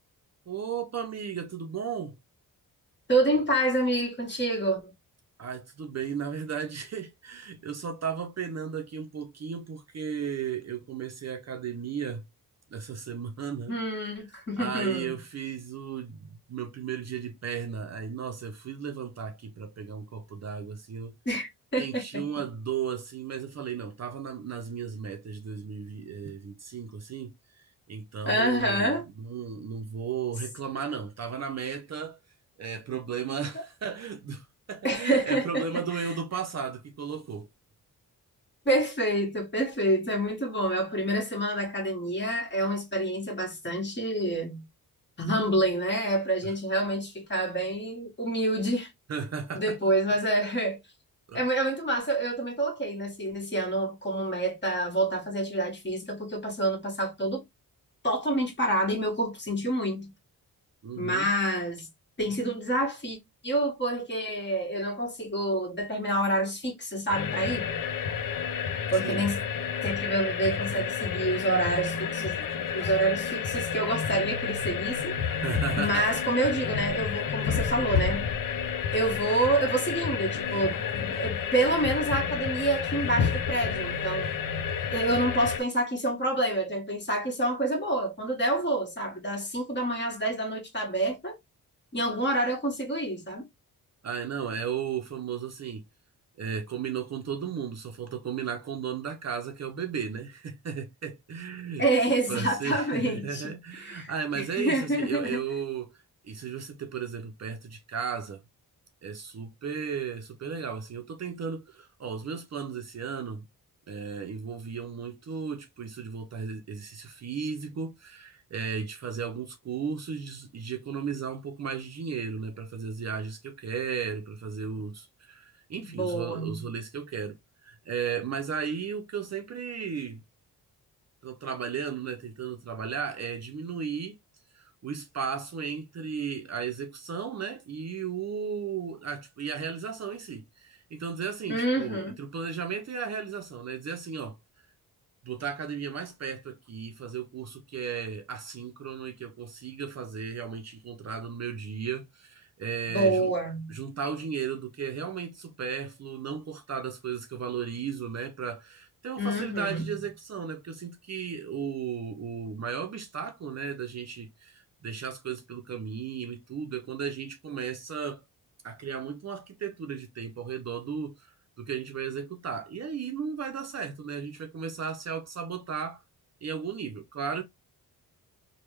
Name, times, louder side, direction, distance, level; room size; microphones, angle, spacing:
voice 1, 0.5-2.2 5.4-12.2 12.7-13.7 14.6-21.1 21.8-27.6 27.9-28.9 29.2-32.2 32.6-37.5 46.4-46.5 49.1-49.8 51.3-51.4 60.8-61.3 69.0-69.2 75.2-76.2 94.0-95.8 96.4-101.8 102.3-105.9 106.2-108.4 109.0-113.5 113.9-127.4 127.6-130.2 131.2-134.2 134.5-144.4 145.2-153.3 153.7-168.2 168.6-171.3 171.6-176.0 176.4-177.4, right 7 dB, 45° right, 0.6 m, -35 dB
voice 2, 3.1-4.9 13.7-15.1 21.2-22.2 28.2-29.0 34.8-35.6 38.6-44.6 45.2-48.9 49.5-50.8 51.3-57.4 58.0-60.1 61.0-61.9 62.2-63.2 63.4-67.7 68.9-69.4 69.8-75.2 75.8-78.3 78.9-84.3 84.9-91.4 91.9-93.4 101.8-103.4 103.8-105.4 125.8-126.7 141.5-142.1 152.9-153.8 159.2-160.0, right 1 dB, 30° left, 1.6 m, -28 dB
sound 1, 67.1-85.6, left 7 dB, 60° left, 0.6 m, -30 dB
3.3 x 2.2 x 3.1 m
cardioid pair, 95°, 37 cm